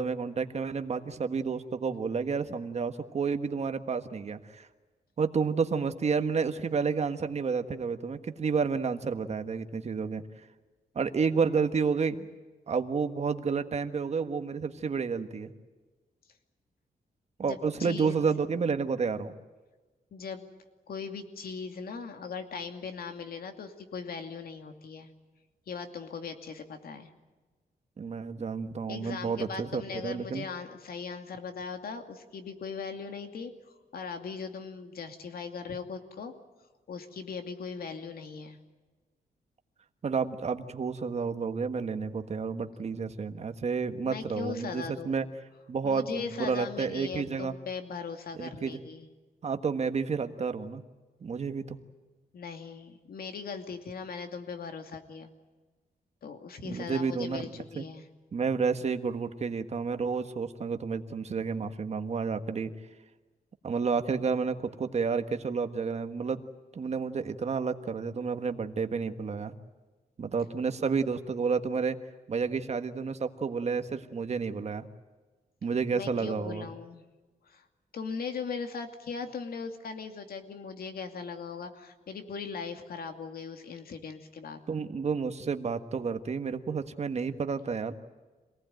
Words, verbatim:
में कांटेक्ट किया, मैंने बाकी सभी दोस्तों को बोला कि यार समझाओ, सो कोई भी तुम्हारे पास नहीं गया। और तुम तो समझती यार, मैंने उसके पहले के आंसर नहीं बताते कभी तुम्हें, कितनी बार मैंने आंसर बताया था कितनी चीज़ों के। और एक बार गलती हो गई, अब वो बहुत गलत टाइम पे हो गए, वो मेरी सबसे बड़ी गलती है। और जब उसमें जो चीज सजा दोगे मैं लेने को तैयार हूँ। जब कोई भी चीज ना अगर टाइम पे ना मिले ना तो उसकी कोई वैल्यू नहीं होती है। ये बात तुमको भी अच्छे से पता है। मैं जानता हूँ, मैं एग्जाम बहुत के बाद अच्छे से तुमने पता है, अगर मुझे लेकिन आन, सही आंसर बताया होता उसकी भी कोई वैल्यू नहीं थी। और अभी जो तुम जस्टिफाई कर रहे हो खुद को, उसकी भी अभी कोई वैल्यू नहीं है। बट आप आप जो सजा दोगे मैं लेने को तैयार हूँ, बट प्लीज ऐसे ऐसे मैं मत क्यों रहो, मुझे सजा सच दूं? में बहुत मुझे बुरा सजा लगता है। मिली एक है ही तुम जगह, पे भरोसा एक ही करने ज... की। हाँ तो मैं भी फिर हकदार हूँ ना, मुझे भी तो। नहीं, मेरी गलती थी ना, मैंने तुम पे भरोसा किया, तो उसकी मुझे सजा भी दो मुझे ना मिल ऐसे। चुकी है। मैं वैसे ही घुट घुट के जीता हूँ, मैं रोज सोचता हूँ कि तुम्हें तुमसे जाके माफी मांगू। आज आखिरी, मतलब आखिरकार मैंने खुद को तैयार किया, चलो अब जगह, मतलब तुमने मुझे इतना अलग कर दिया, तुमने अपने बर्थडे पे नहीं बुलाया। बताओ, तुमने सभी दोस्तों को बोला, तुम्हारे भैया की शादी तुमने सबको बुलाया, सिर्फ मुझे नहीं बुलाया। मुझे कैसा मैं लगा क्यों होगा? बुलाऊं? तुमने जो मेरे साथ किया तुमने उसका नहीं सोचा कि मुझे कैसा लगा होगा। मेरी पूरी लाइफ खराब हो गई उस इंसिडेंस के बाद। तुम वो मुझसे बात तो करती, मेरे को सच में नहीं पता था यार।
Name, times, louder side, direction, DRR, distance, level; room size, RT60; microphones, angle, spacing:
voice 1, 0.0-4.7 5.2-10.2 10.9-12.3 12.7-15.5 17.4-19.3 28.0-30.4 40.0-45.2 45.7-47.5 48.3-48.8 49.4-50.8 51.2-51.8 56.6-57.4 57.7-57.8 58.3-62.7 63.6-66.4 66.7-69.5 70.2-72.0 72.3-74.8 75.6-76.7 84.7-87.9, right 5 dB, 45° right, 8 dB, 1.5 m, -30 dB
voice 2, 17.4-18.1 20.1-20.5 20.9-25.1 25.7-27.1 28.9-33.5 33.9-36.3 36.9-38.6 44.0-45.1 45.8-49.1 52.3-55.3 56.2-58.1 75.9-77.0 77.5-77.6 77.9-84.6, left 5 dB, 70° left, 6 dB, 2.6 m, -39 dB
26.0 x 19.0 x 9.1 m, 1.3 s
wide cardioid pair, 150°, 16 cm